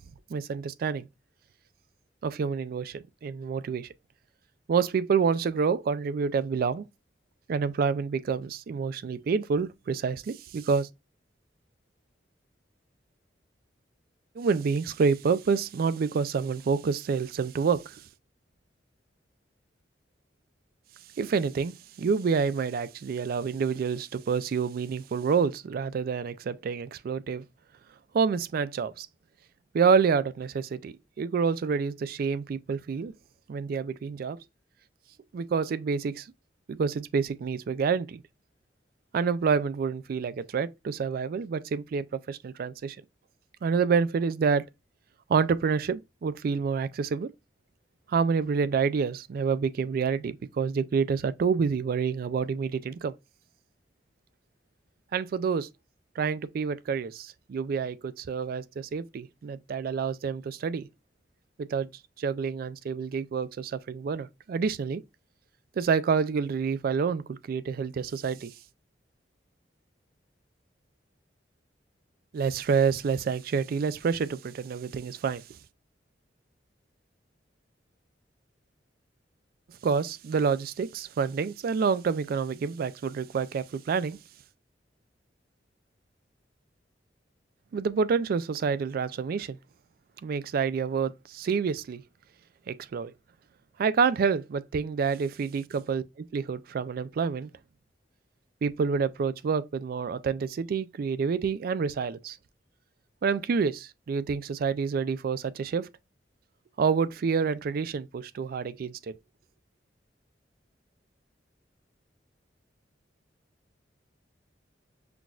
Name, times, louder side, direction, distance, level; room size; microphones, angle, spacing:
voice 1, 0.3-1.1 2.2-3.9 4.7-6.8 7.5-10.9 14.4-18.0 21.2-27.4 28.1-29.1 29.7-33.1 33.5-34.4 35.3-36.3 36.7-38.2 39.1-43.0 43.6-44.6 45.3-47.3 48.1-53.1 55.1-55.7 56.2-60.9 61.6-61.9 62.2-65.0 65.8-68.5 72.3-75.4 79.8-84.2 87.7-89.6 90.2-92.0 92.7-93.1 93.8-97.5 98.6-102.4 103.2-105.9 106.8-109.1, right 5 dB, 55° right, 0.3 m, -28 dB
5.9 x 2.5 x 2.3 m
head